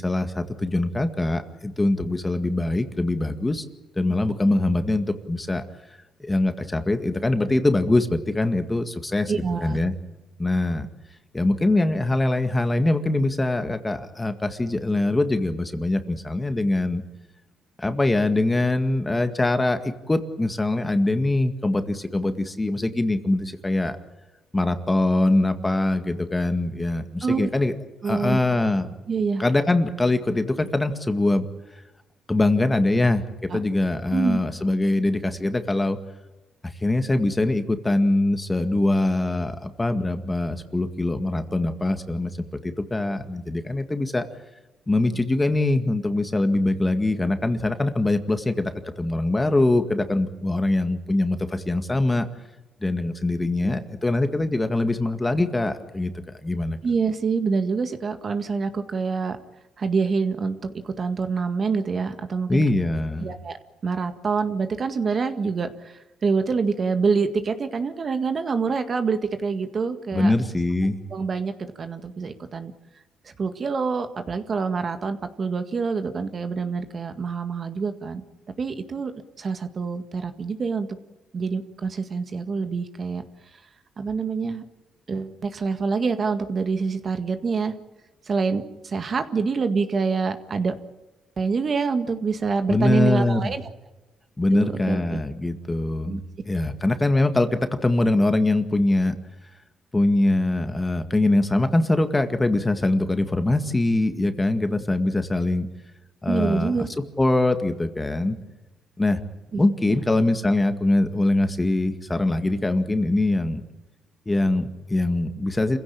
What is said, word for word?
Salah satu tujuan Kakak itu untuk bisa lebih baik, lebih bagus, dan malah bukan menghambatnya untuk bisa yang nggak capek, itu kan berarti itu bagus, berarti kan itu sukses gitu kan Iya. ya. Nah, ya mungkin yang hal yang lain hal lainnya mungkin yang bisa Kakak, eee, kasih jalan keluar juga masih banyak misalnya dengan, apa ya, dengan, eee, cara ikut misalnya ada nih kompetisi-kompetisi, maksudnya gini, kompetisi kayak maraton apa gitu kan, ya maksudnya Oh gini kan di gitu. heeh, Iya iya. kadang kan kalau ikut itu kan kadang sebuah kebanggaan ada ya, kita Ah, juga, mmm. eee, sebagai dedikasi kita kalau akhirnya saya bisa nih ikutan se dua apa, berapa, sepuluh kilo maraton apa segala macam seperti itu, Kak. Nah, jadi kan itu bisa memicu juga nih untuk bisa lebih baik lagi karena kan di sana kan akan banyak plusnya, kita akan ketemu orang baru, kita akan ketemu orang yang punya motivasi yang sama, dan dengan sendirinya itu nanti kita juga akan lebih semangat lagi, Kak, kayak gitu, Kak. Gimana, Kak? Iya sih, bener juga sih, Kak, kalau misalnya aku kayak hadiahin untuk ikutan turnamen gitu ya, atau mungkin kayak Iya. ya kayak maraton, berarti kan sebenarnya juga reward-nya lebih kayak beli tiketnya kan, kan kadang-kadang nggak murah ya, Kak, beli tiket kayak gitu, kayak Bener sih. uang banyak gitu kan untuk bisa ikutan sepuluh kilo, apalagi kalau maraton empat puluh dua kilo gitu kan, kayak benar-benar kayak mahal-mahal juga kan. Tapi itu salah satu terapi juga ya untuk jadi konsistensi aku lebih kayak, apa namanya, eee, next level lagi ya, Kak, untuk dari sisi targetnya ya. Selain sehat, jadi lebih kayak ada juga ya untuk bisa bertanding dengan orang Bener. lain ya, Kak. Bener, Aduh, oke oke. Kak, gitu. Bener sih. Ya, karena kan memang kalau kita ketemu dengan orang yang punya punya, eee, keinginan yang sama kan seru, Kak, kita bisa saling tukar informasi, ya kan, kita sa bisa saling, Iya, bener eee, juga sih. support gitu kan. Nah, mungkin Iya. kalau misalnya aku nge boleh ngasih saran lagi nih, Kak, mungkin ini yang yang yang bisa sih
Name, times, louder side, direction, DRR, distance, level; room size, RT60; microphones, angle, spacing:
voice 1, 0.0-3.7 4.0-5.6 6.3-9.3 9.6-9.9 10.4-10.9 11.3-17.0 17.8-24.0 24.5-27.7 28.0-29.0 29.4-31.5 32.3-36.0 36.8-44.2 44.9-52.3 52.8-56.1 56.4-56.8 62.5-63.4 70.1-71.0 92.7-93.5 94.4-99.2 99.9-105.7 106.2-106.9 107.2-108.4 109.0-109.2 109.6-113.6 114.3-115.8, left 2 dB, 15° left, 8 dB, 2.0 m, -23 dB
voice 2, 9.3-9.8 27.2-27.5 28.0-28.4 29.1-29.4 33.5-33.6 34.1-34.4 56.8-59.4 59.8-62.6 63.2-63.6 63.8-65.7 66.2-70.3 71.1-71.5 71.8-72.7 73.4-78.2 78.6-79.1 79.4-80.9 81.3-83.2 84.0-84.6 85.1-87.7 88.3-90.7 91.4-93.6 94.5-95.0 96.1-96.2 106.3-106.9 109.5-109.6, right 5 dB, 45° right, 8 dB, 1.8 m, -26 dB
27.0 x 16.0 x 8.8 m, 1.1 s
cardioid pair, 90°, 0 cm